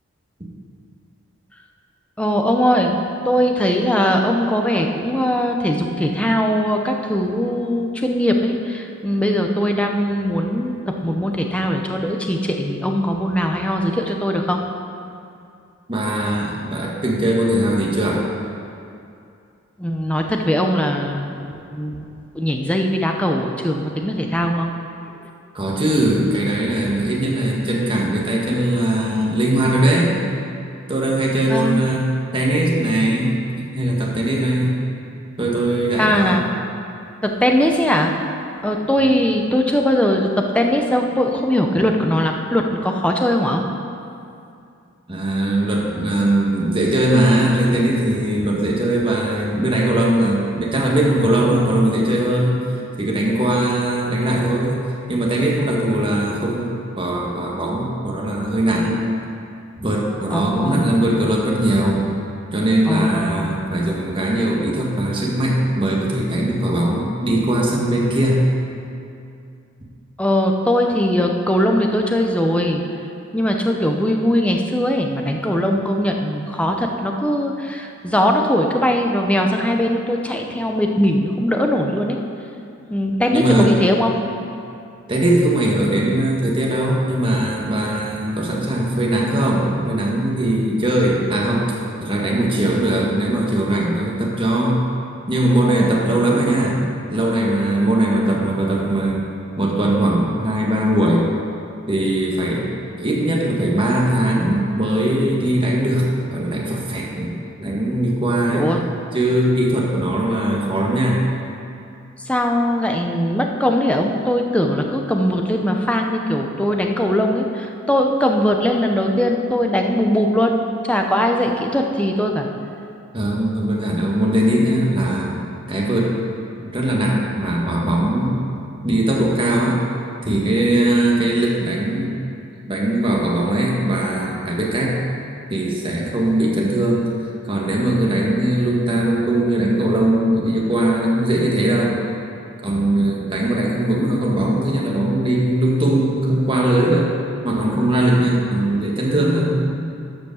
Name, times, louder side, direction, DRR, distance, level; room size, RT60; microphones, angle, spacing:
voice 1, 2.2-14.6 19.8-22.0 22.3-24.7 31.5-31.9 36.0-36.4 37.2-38.1 38.6-43.7 60.3-61.0 62.9-63.6 70.2-72.8 73.3-82.2 82.9-84.1 95.7-96.3 108.5-108.8 112.3-120.6 120.8-122.5 149.2-150.2, equal, 5° left, 2 dB, 0.7 m, -20 dB
voice 2, 15.9-18.2 25.5-30.2 30.9-32.1 32.3-34.7 35.4-36.4 39.0-39.1 45.1-54.8 55.1-59.0 59.8-62.1 62.5-68.5 83.3-83.7 85.1-94.8 95.3-96.8 97.1-99.2 99.6-101.3 101.9-102.7 103.0-108.7 109.1-111.2 123.1-125.4 125.7-126.1 126.6-128.5 128.8-129.8 130.2-132.2 132.6-135.0 135.5-137.1 137.4-142.0 142.6-147.1 147.4-149.5, right 1 dB, 25° right, -2 dB, 1.5 m, -20 dB
12.0 x 5.1 x 6.5 m, 2.5 s
head